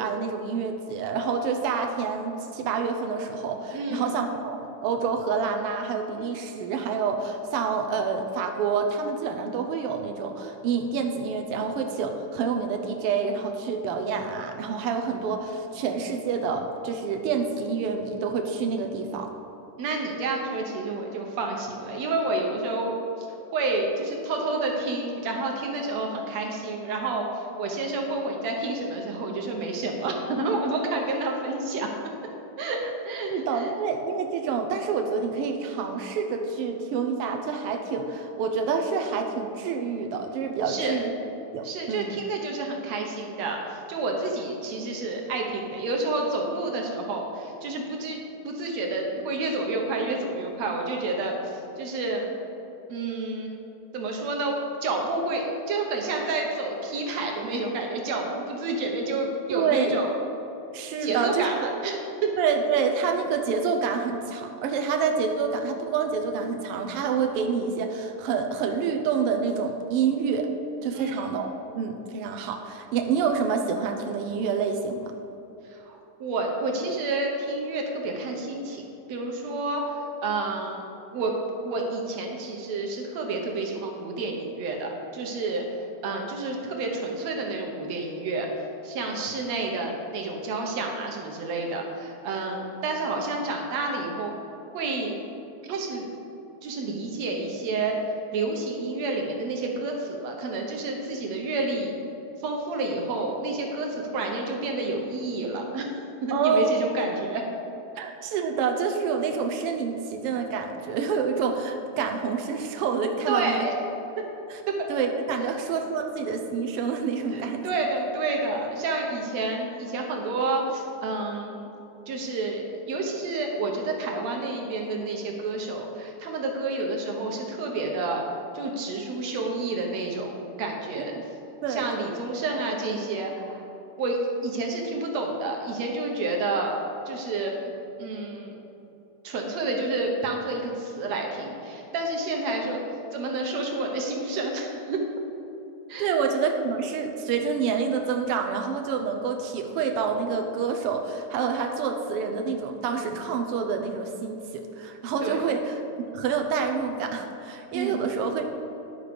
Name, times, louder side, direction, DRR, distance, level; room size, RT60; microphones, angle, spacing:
voice 1, 0.0-19.3 33.3-41.1 41.5-42.1 59.5-60.0 60.7-61.7 62.4-70.5 70.8-75.1 106.3-106.7 108.0-113.6 114.5-114.6 114.9-117.7 131.6-131.9 146.0-158.5, right 5 dB, 85° right, 4 dB, 1.3 m, -27 dB
voice 2, 3.7-4.1 19.8-23.3 23.5-31.9 32.6-33.7 40.7-41.0 41.6-48.2 48.5-52.3 52.9-53.6 53.9-60.1 61.0-62.3 70.9-71.3 75.7-80.8 81.1-81.3 81.6-88.5 88.8-94.3 94.7-95.2 95.6-96.1 96.6-97.9 98.3-101.9 102.4-105.9 106.2-107.4 113.3-113.7 114.7-114.8 117.3-121.7 122.1-128.2 128.5-131.1 131.7-133.7 134.0-136.8 137.1-137.6 138.0-138.5 139.2-145.0 145.9-146.1 155.2-155.4 157.7-158.0, right 3 dB, 70° right, 1 dB, 2.0 m, -29 dB
10.5 x 6.7 x 5.1 m, 2.9 s
omnidirectional pair, 3.4 m